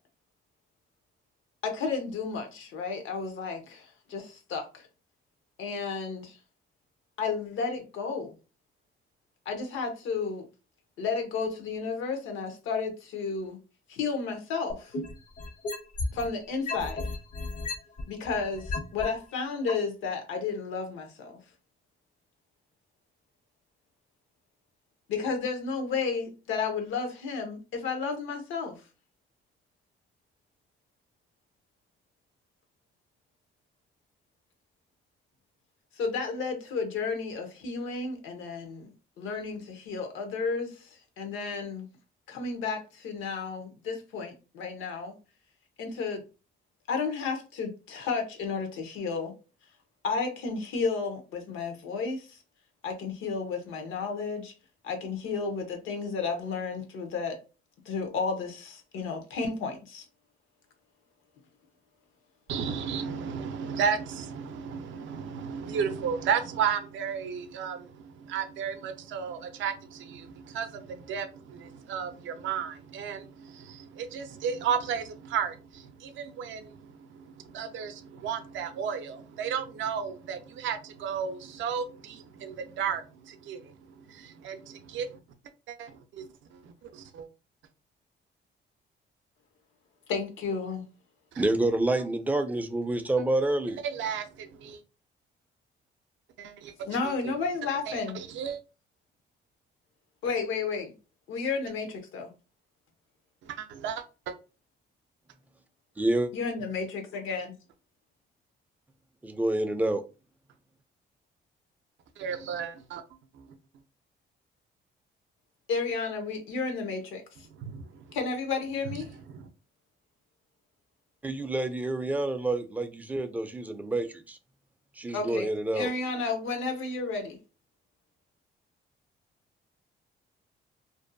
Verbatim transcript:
I couldn't do much, right? I was like just stuck. And I let it go. I just had to let it go to the universe, and I started to heal myself from the inside. Because what I found is that I didn't love myself. Because there's no way that I would love him if I loved myself. So that led to a journey of healing, and then learning to heal others, and then coming back to now, this point right now, into I don't have to touch in order to heal. I can heal with my voice. I can heal with my knowledge. I can heal with the things that I've learned through that, through all this, you know, pain points. That's beautiful. That's why I'm very, um, I'm very much so attracted to you, because of the depthness of your mind, and it just, it all plays a part. Even when others want that oil, they don't know that you had to go so deep in the dark to get it. And to get that is beautiful. Thank you. There go the light and the darkness, what we was talking about earlier. They laughed at me. No, nobody's laughing. Wait, wait, wait. Well, you're in the Matrix, though. Yeah. You're in the Matrix again. It's going in and out. Yeah, but um, Ariana, we you're in the Matrix. Can everybody hear me? Hear you, Lady Ariana, like like you said though, she's in the Matrix. She's okay. Going in and out. Ariana, whenever you're ready.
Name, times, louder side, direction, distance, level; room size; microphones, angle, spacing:
voice 1, 1.6-4.9 5.6-6.4 7.2-8.3 9.5-10.4 11.0-13.6 13.9-14.9 16.1-17.0 18.1-21.4 25.1-28.8 36.0-38.9 39.2-40.9 41.2-41.9 42.3-45.1 45.8-46.2 46.9-49.3 50.0-52.4 52.8-54.5 54.8-57.4 57.9-60.1 90.1-90.8 96.9-98.2 100.2-100.9 101.3-102.3 106.3-107.5 115.7-117.2 118.1-119.1 125.1-127.4, left 4 dB, 85° left, 0.7 m, -32 dB
sound 1, 14.7-16.3 16.7-19.1 19.7-19.8, left 3 dB, 45° left, 0.5 m, -33 dB
voice 2, 62.5-83.7 84.0-85.2 85.7-87.3 91.3-91.4 93.8-94.8 96.4-96.7 97.0-97.4 97.9-98.6 103.4-104.3 112.2-113.0 113.3-113.5 117.5-118.0 118.9-119.5, right 7 dB, 70° right, 0.5 m, -34 dB
voice 3, 91.4-93.8 106.0-106.3 109.2-110.0 121.2-124.4 125.0-125.9, right 2 dB, 10° right, 0.3 m, -28 dB
2.6 x 2.2 x 2.5 m
cardioid pair, 90°, 20 cm